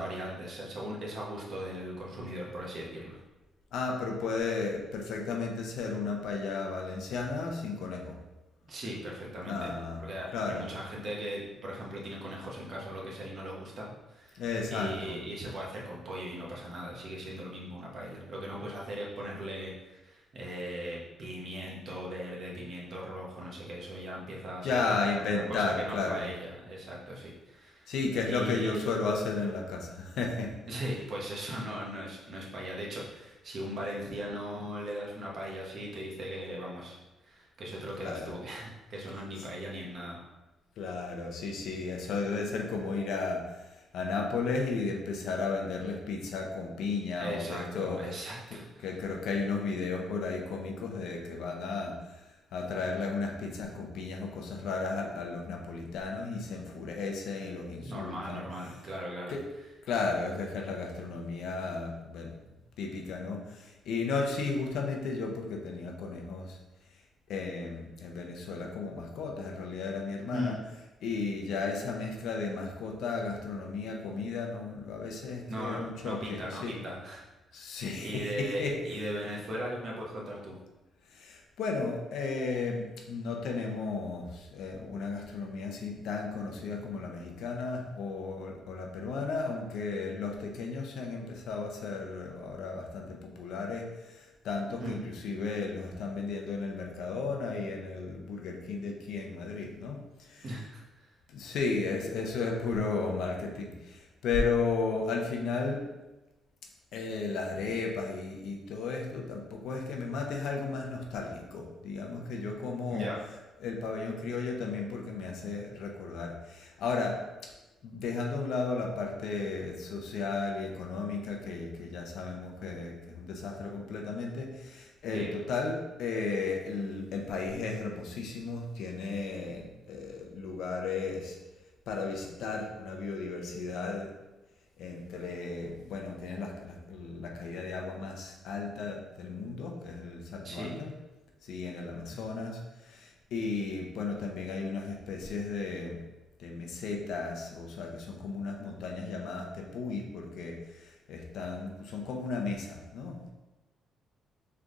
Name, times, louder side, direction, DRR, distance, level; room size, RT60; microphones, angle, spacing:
voice 1, 0.0-3.2 8.6-9.7 10.0-14.4 14.7-25.0 25.3-27.9 28.3-28.7 30.7-37.0 37.3-40.2 47.2-48.9 57.8-59.4 70.3-70.5 75.4-77.2 77.5-80.5 94.8-95.0 100.4-101.1 112.9-113.2 125.1-125.3 140.4-140.8 142.1-142.2, equal, 55° right, -3 dB, 1.1 m, -39 dB
voice 2, 3.7-8.2 9.5-10.0 10.3-10.7 14.3-15.2 24.6-26.3 27.9-30.5 38.0-38.3 40.8-48.1 48.8-58.4 59.3-59.4 59.8-62.4 62.8-66.6 67.3-70.6 71.0-76.7 77.5-78.8 81.1-100.5 101.3-105.9 106.9-113.1 113.6-117.5 117.8-131.4 131.9-134.1 134.8-140.9 141.4-146.1 146.4-153.3, left 4 dB, 80° left, 1 dB, 0.7 m, -34 dB
3.7 x 3.3 x 3.8 m, 1.1 s
cardioid pair, 90°, 0 cm